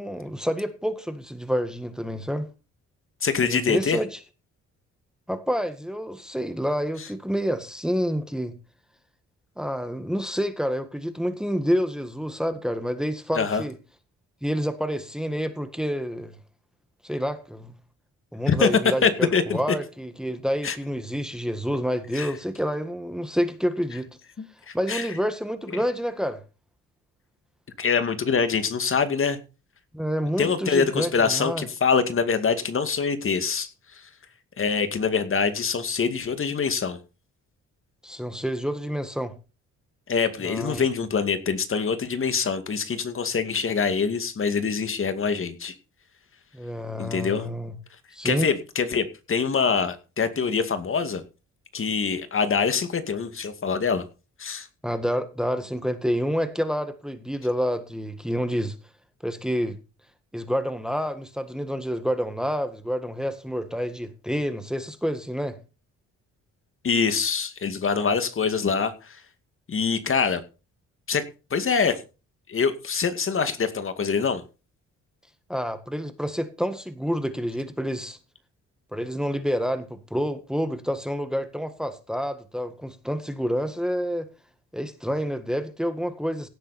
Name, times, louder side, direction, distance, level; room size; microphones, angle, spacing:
voice 1, 0.0-2.5 3.4-4.2 5.3-8.5 9.6-13.8 14.4-16.4 17.0-17.7 18.3-24.1 24.7-26.4 29.9-31.7 38.0-39.3 40.4-40.9 46.5-47.8 48.1-48.5 54.8-58.8 59.2-59.8 60.3-65.6 75.5-78.2 78.9-84.3 84.7-86.5, equal, ahead, 1.7 m, -28 dB
voice 2, 3.2-4.0 13.3-13.6 18.5-18.7 19.0-19.6 20.6-20.8 22.1-22.3 24.4-25.1 25.7-25.8 27.8-29.4 30.4-33.7 34.6-37.0 40.1-45.7 47.0-47.5 48.2-51.2 51.7-54.0 54.4-54.7 66.8-69.2 69.7-70.4 71.1-71.3 71.5-72.0 72.5-74.4, left 5 dB, 45° left, 2.3 m, -24 dB
17.0 x 7.9 x 4.3 m
cardioid pair, 90°, 30 cm